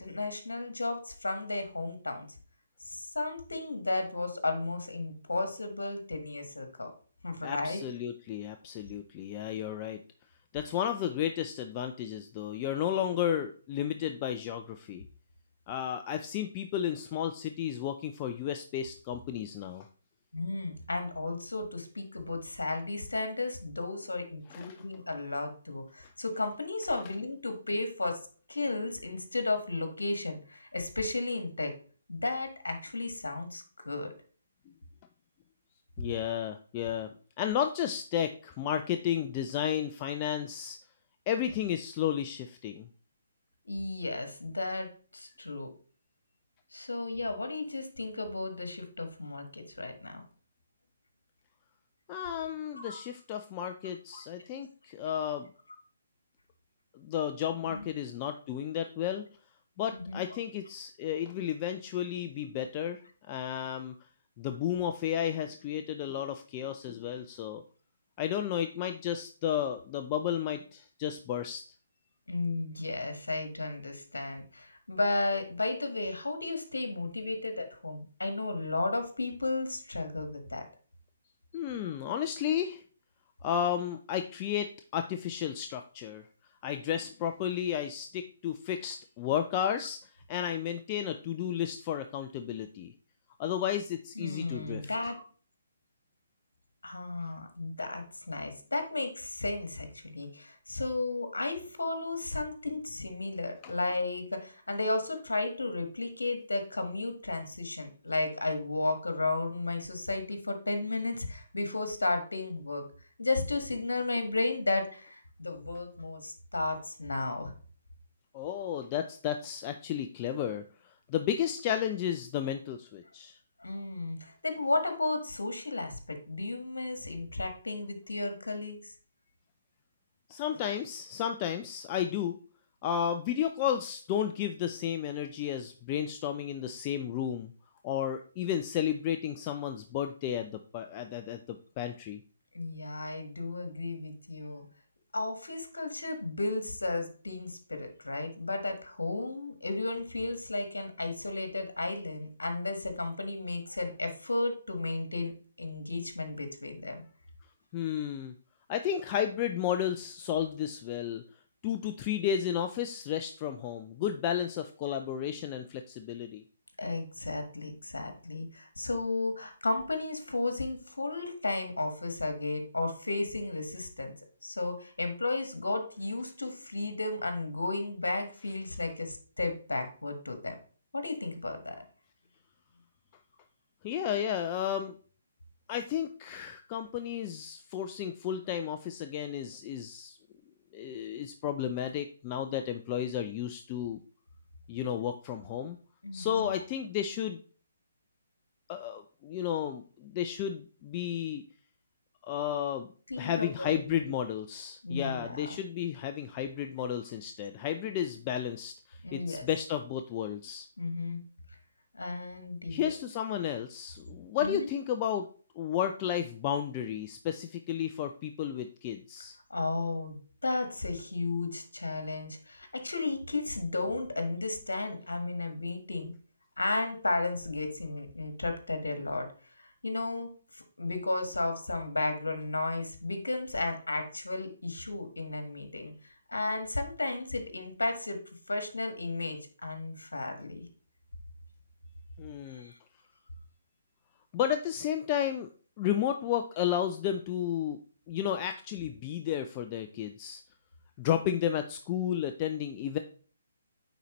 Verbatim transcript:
international jobs from their hometowns, something that was almost impossible ten years ago, right? Absolutely, absolutely. Yeah, you're right. That's one of the greatest advantages, though. You're no longer limited by geography. Uh, I've seen people in small cities working for U S based companies now. Mm, and also to speak about salary standards, those are improving a lot too. So companies are willing to pay for skills instead of location, especially in tech. That actually sounds good. Yeah, yeah. And not just tech, marketing, design, finance, everything is slowly shifting. Yes, that's true. So yeah, what do you just think about the shift of markets right now? Um, the shift of markets, I think uh, the job market is not doing that well, but I think it's uh, it will eventually be better. Um, the boom of A I has created a lot of chaos as well, so I don't know. It might just the the bubble might just burst. Mm, yes, I do understand. But by the way, how do you stay motivated at home? I know a lot of people struggle with that. Hmm, honestly, um, I create artificial structure. I dress properly, I stick to fixed work hours, and I maintain a to do list for accountability. Otherwise, it's easy to Hmm, drift. that ah, that's nice. That makes sense actually. So I follow something similar, like, and I also try to replicate the commute transition. Like I walk around my society for ten minutes before starting work, just to signal my brain that the work mode starts now. Oh, that's that's actually clever. The biggest challenge is the mental switch. Mm. Then what about social aspect? Do you miss interacting with your colleagues? Sometimes, sometimes I do. Uh, video calls don't give the same energy as brainstorming in the same room or even celebrating someone's birthday at the pa- at, at, at the pantry. Yeah, I do agree with you. Office culture builds a team spirit, right? But at home, everyone feels like an isolated island unless a company makes an effort to maintain engagement between them. Hmm. I think hybrid models solve this well. Two to three days in office, rest from home. Good balance of collaboration and flexibility. Exactly, exactly. So, companies forcing full time office again or facing resistance. So, employees got used to freedom and going back feels like a step backward to them. What do you think about that? Yeah, yeah. Um, I think companies forcing full time office again is is is problematic now that employees are used to you know work from home. So I think they should uh, you know they should be uh, having Teamwork. hybrid models. Yeah, they Yeah. should be having hybrid models instead. Hybrid is balanced. It's Yes. best of both worlds. Mm-hmm. And yeah. Here's to someone else. What do you think about work life boundaries, specifically for people with kids? Oh, that's a huge challenge. Actually, kids don't understand I'm in a meeting and parents gets in- interrupted a lot. You know, f- because of some background noise becomes an actual issue in a meeting. And sometimes it impacts your professional image unfairly. Hmm. But at the same time, remote work allows them to, you know, actually be there for their kids, dropping them at school, attending events.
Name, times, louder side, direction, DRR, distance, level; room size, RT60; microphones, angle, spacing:
voice 1, 0.0-2.3 2.8-6.9 7.2-7.8 20.3-28.2 28.5-31.7 32.1-34.1 43.6-45.7 46.7-50.2 52.7-53.1 54.1-54.2 57.6-57.8 59.9-60.2 72.3-80.6 81.8-81.9 94.2-95.2 96.8-112.8 113.2-117.5 118.6-118.7 123.6-128.9 142.5-144.6 145.1-155.3 155.6-157.0 166.8-174.1 174.4-180.5 180.9-181.8 196.0-196.5 203.1-204.0 204.8-205.6 209.0-209.5 210.8-211.2 211.9-212.9 214.4-214.7 219.5-226.1 226.6-229.3 229.6-238.2 238.5-240.7 242.5-242.8, left 2 dB, 90° left, 7 dB, 1.5 m, -33 dB
voice 2, 7.4-10.0 10.5-15.0 15.7-19.9 24.5-24.8 36.0-40.8 41.3-42.9 52.1-55.5 56.9-59.2 59.8-63.0 63.3-63.9 64.4-67.6 68.2-71.6 81.5-82.8 83.4-86.2 86.6-92.9 93.4-94.9 103.6-103.7 118.3-123.4 130.3-132.4 132.8-137.5 137.8-142.2 157.7-158.3 158.7-161.2 161.6-166.4 183.8-185.0 185.7-190.2 190.7-194.0 194.7-195.8 196.1-197.4 198.7-201.4 202.2-202.9 203.2-210.7 212.7-215.3 215.6-219.4 242.2-242.7 244.3-245.5 245.8-247.8 248.1-250.4 251.0-253.0, left 10 dB, 30° left, 7 dB, 0.4 m, -32 dB
9.2 x 4.1 x 3.1 m, 0.40 s
hypercardioid pair, 145°, 0 cm